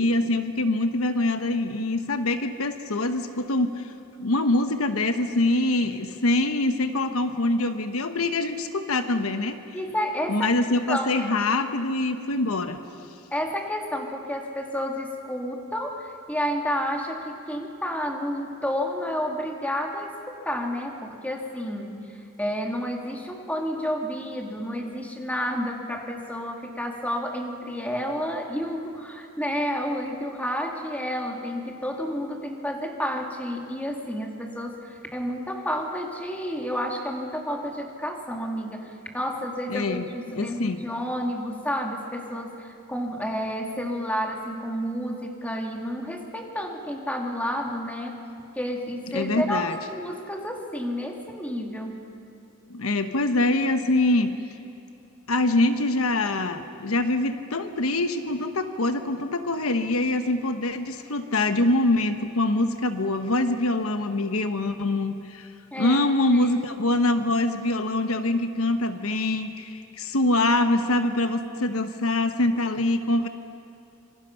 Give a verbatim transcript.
E assim, eu fiquei muito envergonhada em, em saber que pessoas escutam uma música dessa assim, sem, sem colocar um fone de ouvido. E obriga a gente a escutar também, né? Isso é, Mas assim, eu passei rápido e fui embora. Essa questão, porque as pessoas escutam e ainda acham que quem está no entorno é obrigado a escutar, né? Porque assim, é, não existe um fone de ouvido, não existe nada para a pessoa ficar só entre ela e o, né, o, entre o rádio e ela. Tem que, todo mundo tem que fazer parte. E assim, as pessoas, é muita falta de, eu acho que é muita falta de educação, amiga. Nossa, às vezes eu vejo isso dentro de ônibus, sabe? As pessoas com é, celular, assim, com música e não respeitando quem tá do lado, né? Porque existe é verdade. Músicas assim, nesse nível. É, pois é, e assim, a gente já, já vive tão triste com tanta coisa, com tanta correria, e assim, poder desfrutar de um momento com uma música boa, voz e violão, amiga, eu amo. É. Amo uma música boa na voz e violão de alguém que canta bem, suave, sabe, para você dançar, sentar ali, conversar.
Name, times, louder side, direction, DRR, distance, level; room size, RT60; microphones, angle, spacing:
voice 1, 0.0-3.9 4.2-9.6 10.3-12.8 39.7-40.8 49.1-49.8 52.7-54.3 55.3-65.5 65.8-73.3, left 2 dB, 80° left, 8 dB, 1.1 m, -24 dB
voice 2, 9.7-10.5 10.9-11.3 13.3-48.2 48.6-52.0 65.7-66.0, equal, 5° left, 1 dB, 2.1 m, -30 dB
26.0 x 25.0 x 5.8 m, 2.7 s
head